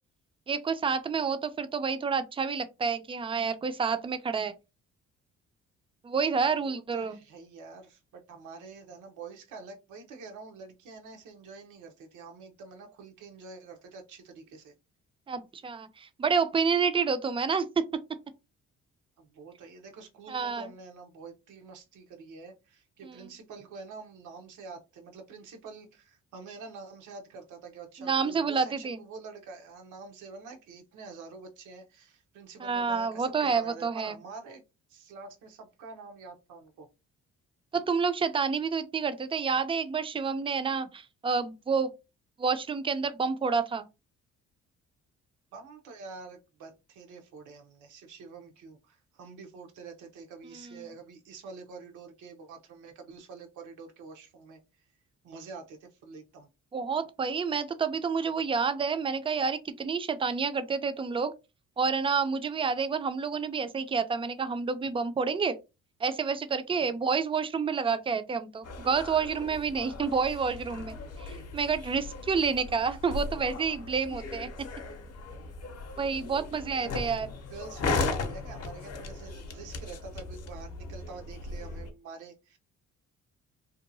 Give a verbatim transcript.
ये कोई साथ में हो तो फिर तो भाई थोड़ा अच्छा भी लगता है कि हाँ यार कोई साथ में खड़ा है। वही था रूल वो तो। तो है ही यार। बट हमारे है ना बॉयज का अलग, वही तो कह रहा हूँ, लड़कियां है ना ऐसे एंजॉय नहीं करती थी, हम एकदम है ना खुल के एंजॉय करते थे अच्छी तरीके से। अच्छा, बड़े ओपिनियनेटेड हो तुम है ना। अब वो तो ये देखो, स्कूल में तो हाँ। हमने है ना बहुत ही मस्ती करी है कि हम्म। प्रिंसिपल को है ना हम नाम से याद थे, मतलब प्रिंसिपल हमें है ना नाम से याद करता था कि अच्छा नाम वो से वो बुलाती सेक्शन थी। में वो लड़का है, हाँ नाम से, वरना कि इतने हजारों बच्चे हैं, प्रिंसिपल को हाँ, क्या वो तो सबका है, नाम वो याद है, तो पर है। हमारे क्लास में सबका नाम याद था उनको। तो तुम लोग शैतानी भी तो इतनी करते थे, याद है एक बार शिवम ने है ना अ, वो वॉशरूम के अंदर बम फोड़ा था। हम तो यार बथेरे फोड़े हमने, शिव शिवम क्यों, हम भी फोड़ते रहते थे, कभी इस हम्म। कभी इस वाले कॉरिडोर के बाथरूम में, कभी उस वाले कॉरिडोर के वॉशरूम में। मजे आते थे फुल एकदम। बहुत भाई, मैं तो तभी तो मुझे वो याद है, मैंने कहा यार ये कितनी शैतानियां करते थे तुम लोग। और है ना मुझे भी याद है एक बार हम लोगों ने भी ऐसा ही किया था, मैंने कहा हम लोग भी बम फोड़ेंगे। ऐसे वैसे करके हम्म। बॉयज वॉशरूम में लगा के आए थे हम तो, गर्ल्स वॉशरूम में भी नहीं, बॉयज वॉशरूम में। मैं कहा रिस्क क्यों लेने का, वो तो वैसे ही ब्लेम होते हैं। भाई बहुत मजे आए थे यार। गर्ल्स वॉशरूम में क्या, हमारे क्या थोड़ा सा रिस्क रहता था, कोई बाहर निकलता हुआ देख ले हमें मारे।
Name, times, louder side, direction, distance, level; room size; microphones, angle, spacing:
voice 1, 0.5-4.5 6.0-7.2 15.3-17.8 20.3-20.7 23.0-23.2 28.0-29.0 32.6-34.1 37.7-41.9 42.4-43.9 50.5-50.8 56.7-61.3 61.8-65.6 66.0-74.5 76.0-77.3, right 5 dB, 20° right, 0.3 m, -29 dB
voice 2, 6.5-14.7 19.2-34.6 34.9-36.9 45.5-54.6 55.2-56.5 66.7-67.0 76.1-82.6, right 4 dB, 85° right, 0.8 m, -47 dB
sound 1, 68.6-81.9, left 3 dB, 55° left, 0.6 m, -37 dB
2.7 x 2.2 x 2.6 m
cardioid pair, 90°, 30 cm